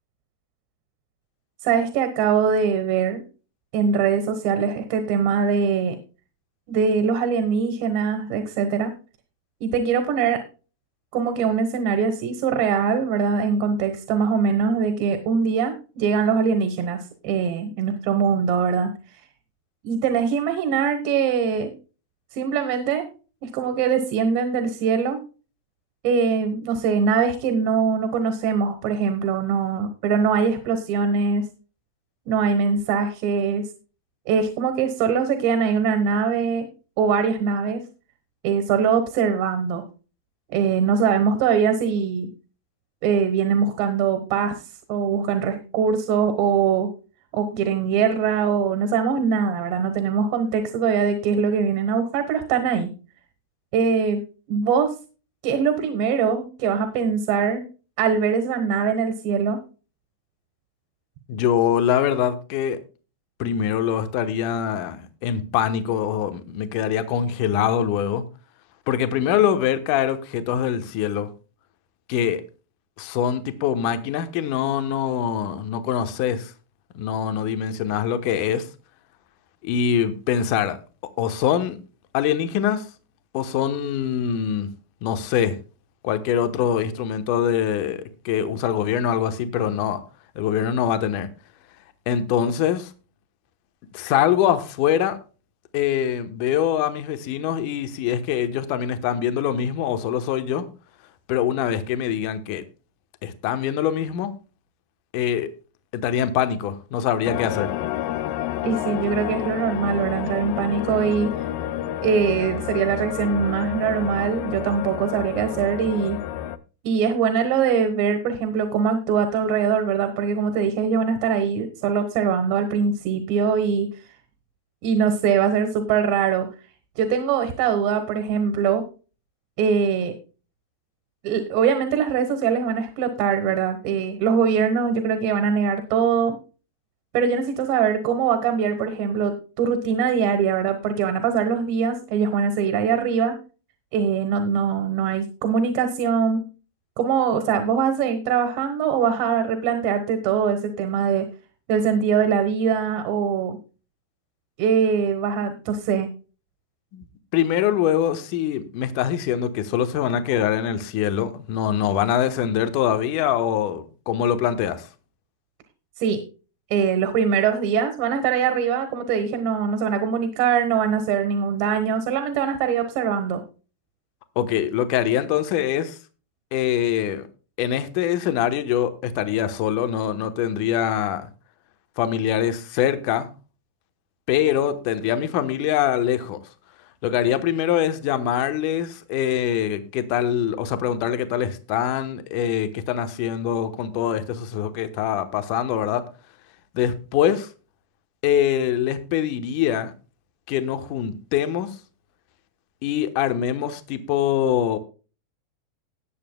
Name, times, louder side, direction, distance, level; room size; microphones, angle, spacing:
voice 1, 1.6-3.2 3.7-6.0 6.7-8.9 9.6-10.4 11.1-17.0 17.2-18.9 19.9-21.7 22.3-23.1 23.4-25.2 26.0-31.4 32.3-33.7 34.3-36.7 37.0-37.8 38.4-39.8 40.5-42.3 43.0-44.6 44.9-46.9 47.3-52.9 53.7-54.2 54.5-55.0 55.4-57.7 58.0-59.6 108.6-111.3 112.0-116.2 116.9-123.9 124.8-126.5 127.0-128.8 129.6-130.1 131.2-136.4 137.1-143.4 143.9-146.5 147.0-151.3 151.7-153.6 154.6-156.1 166.0-166.2 166.7-173.4, right 6 dB, 90° right, 3.5 m, -22 dB
voice 2, 61.3-62.8 63.4-68.2 68.9-71.3 72.1-72.4 73.0-76.5 77.0-78.7 79.6-80.8 81.2-81.8 82.1-82.9 83.3-84.7 85.0-85.6 86.0-90.0 90.4-91.3 92.1-92.9 93.9-95.2 95.7-100.7 101.3-102.6 103.2-104.3 105.1-105.5 105.9-107.7 156.9-157.1 157.3-164.9 174.4-176.0 176.5-177.2 177.6-181.3 182.0-183.3 184.3-186.4 187.0-196.0 196.7-197.5 198.2-199.9 200.5-201.8 202.8-204.8, left 10 dB, 70° left, 2.1 m, -23 dB
sound 1, 107.2-116.6, left 12 dB, 90° left, 2.1 m, -30 dB
20.0 x 7.3 x 2.2 m
omnidirectional pair, 4.8 m